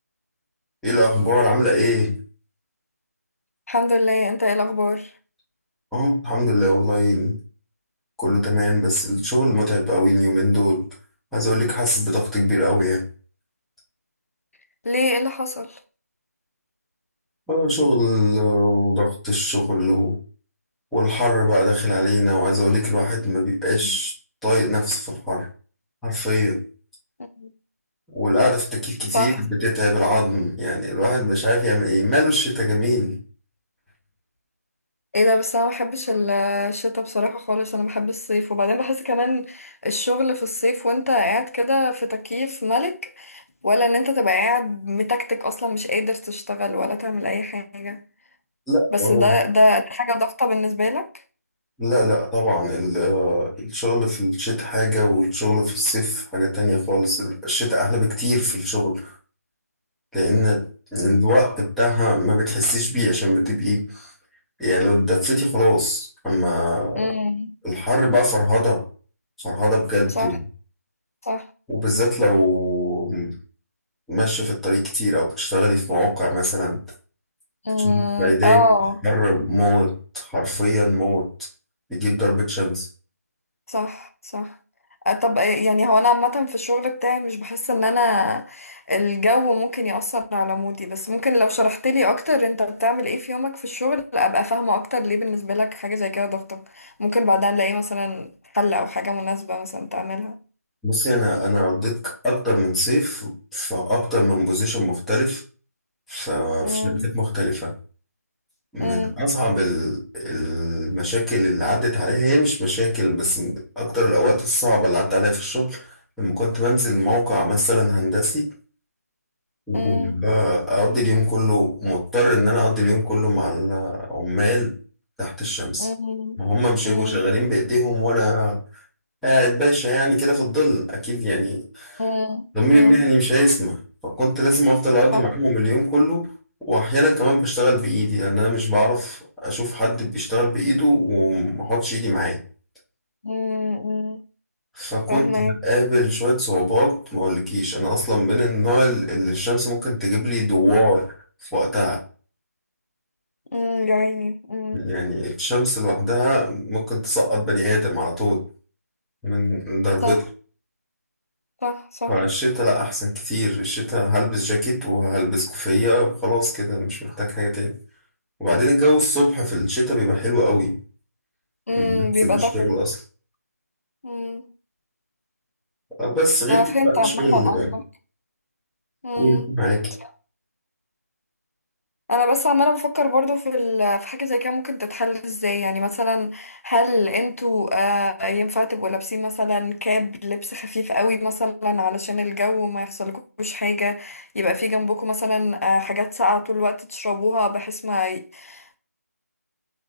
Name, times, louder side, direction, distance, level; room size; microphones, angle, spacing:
voice 1, 0.8-2.2 5.9-7.4 8.2-10.9 11.3-13.0 17.5-20.2 20.9-24.1 24.4-25.5 26.0-26.6 28.1-33.2 48.7-49.4 51.8-59.1 60.1-60.7 60.9-64.1 64.6-67.1 67.6-68.9 69.4-70.4 71.7-73.3 74.1-76.8 77.8-78.6 79.0-80.0 80.3-81.3 81.9-82.9 100.8-105.4 106.1-107.7 108.7-118.5 119.7-124.7 125.2-125.9 126.4-128.6 129.2-132.0 132.5-136.3 136.7-142.4 144.7-151.1 151.5-152.0 154.7-158.4 159.2-160.2 162.1-167.8 168.4-170.8 171.8-172.9 176.0-177.7 179.2-179.9, left 1 dB, ahead, 0.5 m, -21 dB
voice 2, 3.7-5.1 14.8-15.8 23.8-23.9 27.4-27.5 29.1-29.4 35.1-48.0 48.9-51.1 66.9-67.5 70.2-70.3 71.2-71.5 77.6-79.0 83.7-84.5 85.1-100.4 106.6-107.1 108.8-109.1 119.7-120.2 125.8-126.4 126.8-127.2 132.0-132.4 132.7-133.1 135.1-135.2 143.2-144.2 145.1-145.6 153.5-154.8 160.0-160.2 161.6-162.2 171.7-172.5 174.0-174.5 176.5-177.8 179.0-179.5 182.1-198.8, left 2 dB, 55° left, 0.4 m, -23 dB
4.3 x 2.7 x 2.4 m
figure-of-eight pair, 155°, 9 cm